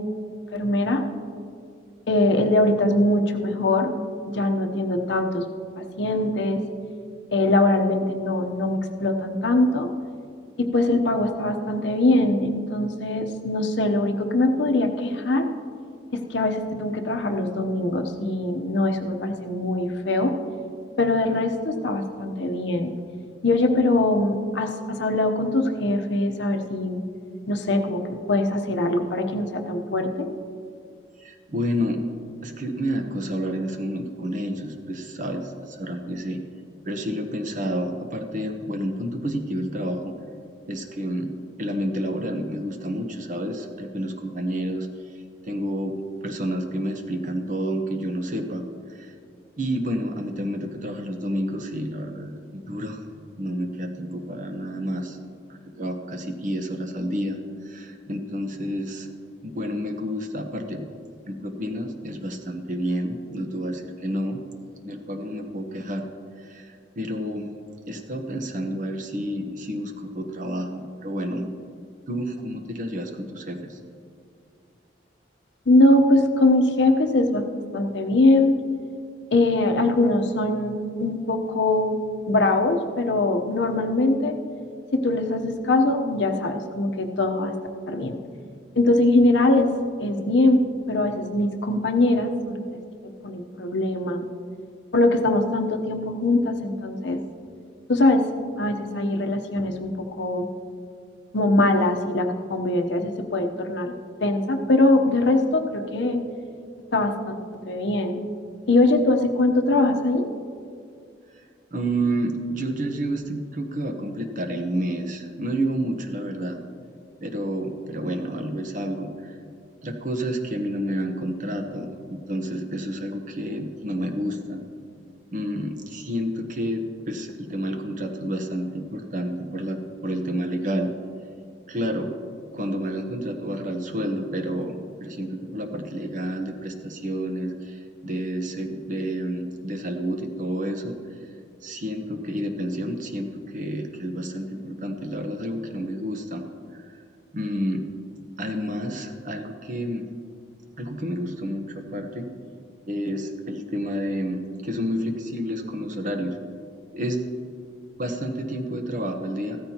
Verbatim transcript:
enfermera. Eh, el de ahorita es mucho mejor, ya no atiendo tantos pacientes, eh, laboralmente no, no me explotan tanto y pues el pago está bastante bien. Entonces, no sé, lo único que me podría quejar es que a veces tengo que trabajar los domingos y no, eso me parece muy feo, pero del resto está bastante bien. Y oye, pero ¿has, has hablado con tus jefes a ver si, no sé, como que puedes hacer algo para que no sea tan fuerte? Bueno, es que me da cosa hablar en este momento con ellos, pues sabes, sabrán que sí, pero sí lo he pensado. Aparte, bueno, un punto positivo del trabajo es que mm, el ambiente laboral me gusta mucho, ¿sabes? Hay buenos compañeros, tengo personas que me explican todo aunque yo no sepa. Y bueno, a mí también me toca trabajar los domingos y la verdad es duro, no me queda tiempo para nada más, porque trabajo casi diez horas al día. Entonces, bueno, me gusta, aparte, en propinas es bastante bien, no te voy a decir que no, en el pago no me puedo quejar, pero he estado pensando a ver si, si busco otro trabajo, pero bueno, ¿tú cómo te las llevas con tus jefes? No, pues con mis jefes es bastante bien. Eh, algunos son un poco bravos, pero normalmente si tú les haces caso, ya sabes, como que todo va a estar bien. Entonces en general es, es bien, pero a veces mis compañeras son las que me ponen problemas, por lo que estamos tanto tiempo juntas, entonces, tú sabes, a veces hay relaciones un poco como malas y la convivencia a veces se puede tornar tensa, pero de resto creo que está bastante bien. Y oye, ¿tú hace cuánto trabajas ahí? Mm, yo ya llevo este, creo que va a completar el mes, no llevo mucho la verdad, pero, pero bueno, algo es algo. Otra cosa es que a mí no me dan contrato, entonces eso es algo que no me gusta. Mm, siento que pues, el tema del contrato es bastante importante por la, por el tema legal. Claro, cuando me hagan contrato bajará el sueldo, pero, pero siento que por la parte legal, de prestaciones, de, se- de, mm, de salud y todo eso, siento que, y de pensión, siento que, que es bastante importante. La verdad es algo que no me gusta. Mm, además, algo que, algo que me gustó mucho aparte es el tema de que son muy flexibles con los horarios. Es bastante tiempo de trabajo al día,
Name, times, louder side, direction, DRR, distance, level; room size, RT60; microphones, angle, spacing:
voice 1, 0.5-1.0 2.1-3.9 4.3-5.4 5.8-6.6 7.3-9.9 10.6-15.5 16.1-20.3 21.0-22.9 23.4-27.0 27.5-28.0 28.3-30.3 75.7-77.5 77.7-78.5 79.3-82.0 82.3-84.3 84.9-87.5 87.9-88.2 88.8-89.7 90.0-90.6 90.9-92.8 93.2-94.3 94.9-97.2 97.9-98.2 98.6-100.5 101.3-103.9 104.2-106.2 106.9-108.2 108.7-110.3, left 2 dB, 70° left, 5 dB, 0.9 m, -22 dB
voice 2, 31.2-32.1 32.4-36.4 36.8-40.1 40.7-41.3 41.6-44.9 45.5-46.0 46.2-48.6 48.9-49.1 49.6-53.0 53.4-55.2 55.6-59.1 59.4-60.8 61.3-64.4 64.8-66.1 66.4-67.5 67.9-71.5 72.1-73.8 111.7-116.6 117.2-119.4 119.8-124.6 125.3-130.9 131.7-132.2 132.5-141.0 141.6-146.5 147.3-147.9 148.3-150.1 150.8-152.3 152.9-156.4 156.9-157.2 158.0-159.6, equal, 45° right, 5 dB, 1.0 m, -29 dB
15.0 x 13.5 x 2.9 m, 2.3 s
head